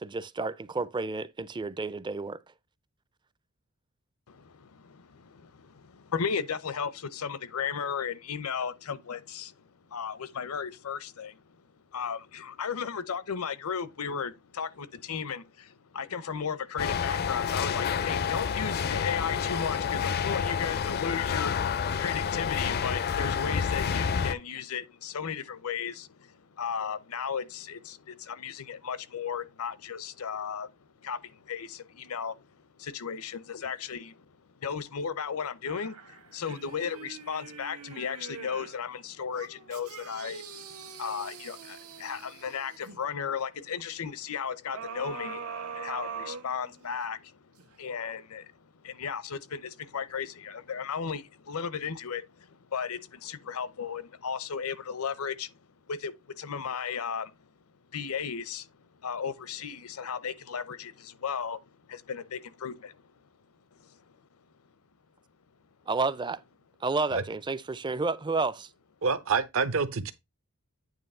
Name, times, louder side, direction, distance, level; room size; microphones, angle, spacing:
voice 1, 0.0-2.4 65.9-66.4 66.8-68.7, right 3 dB, 20° right, 0.4 m, -30 dB
voice 2, 4.3-9.5 9.9-11.4 11.9-30.7 31.0-32.5 32.8-47.4 47.8-55.6 55.9-57.5 57.9-63.0 63.8-64.0, left 6 dB, 75° left, 0.7 m, -35 dB
sound 1, 16.8-24.3, left 7 dB, 45° left, 0.4 m, -29 dB
sound 2, 35.7-38.8 39.3-43.0 44.7-47.1 47.6-47.7, right 5 dB, 90° right, 1.4 m, -43 dB
voice 3, 69.0-70.1, right 5 dB, 65° right, 0.8 m, -27 dB
9.1 x 3.0 x 5.3 m
head